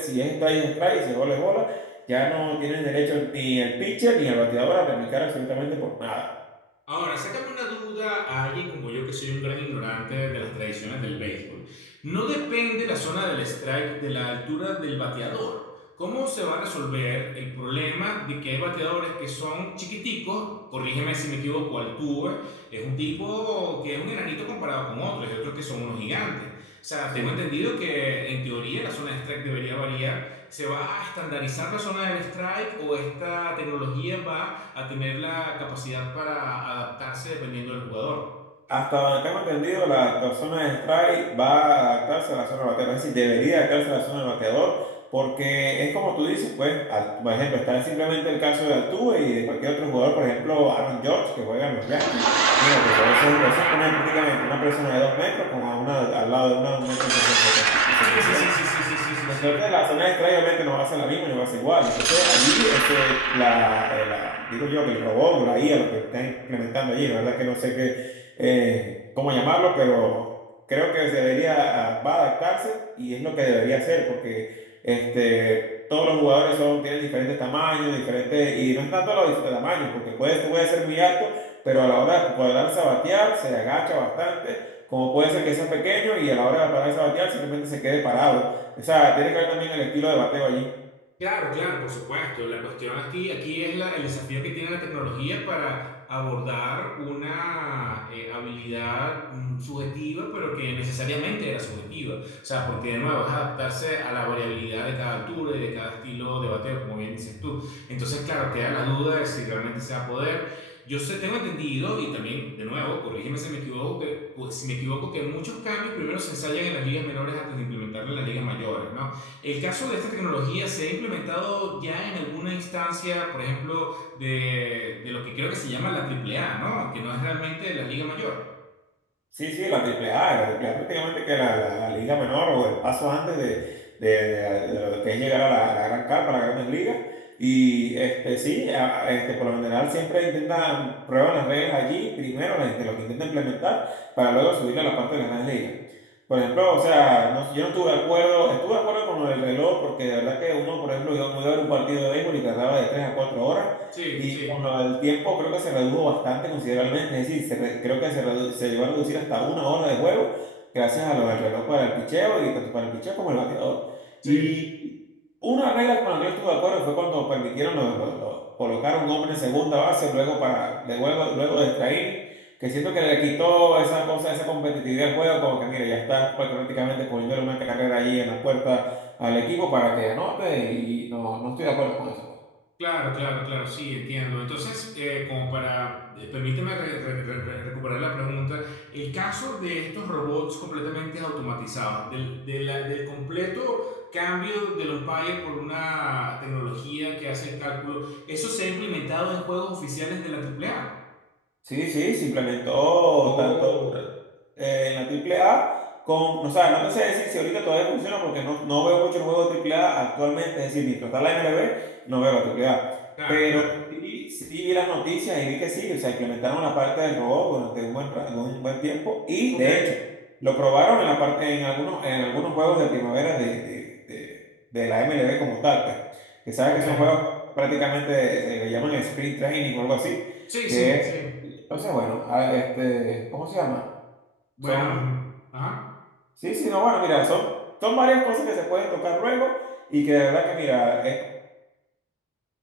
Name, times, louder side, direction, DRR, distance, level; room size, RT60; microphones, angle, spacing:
voice 1, 0.0-6.3 27.1-27.3 38.7-58.5 59.3-70.3 70.7-75.6 75.9-84.6 84.9-90.7 129.3-137.0 137.4-145.7 146.3-153.7 154.2-160.3 160.7-163.8 164.2-164.9 165.4-182.2 201.7-203.7 204.6-205.7 206.0-212.9 213.3-213.6 213.9-219.9 220.4-224.4 224.7-227.2 227.6-230.2 230.7-231.0 231.4-233.8 234.7-235.0 236.4-237.5 237.8-239.6 239.9-241.2, right 1 dB, 10° right, -2 dB, 0.3 m, -23 dB
voice 2, 6.9-15.6 16.0-38.3 58.0-59.6 91.2-128.4 154.0-154.6 164.2-164.5 182.8-200.9 203.2-204.0 213.2-213.7 219.5-219.8 226.7-227.0 230.5-231.3 234.6-235.2 235.5-235.8, left 2 dB, 30° left, -1 dB, 0.7 m, -29 dB
sound 1, 51.8-56.2 56.8-60.8 61.8-65.6, right 5 dB, 85° right, 0.4 m, -23 dB
5.0 x 2.2 x 3.7 m, 0.99 s
head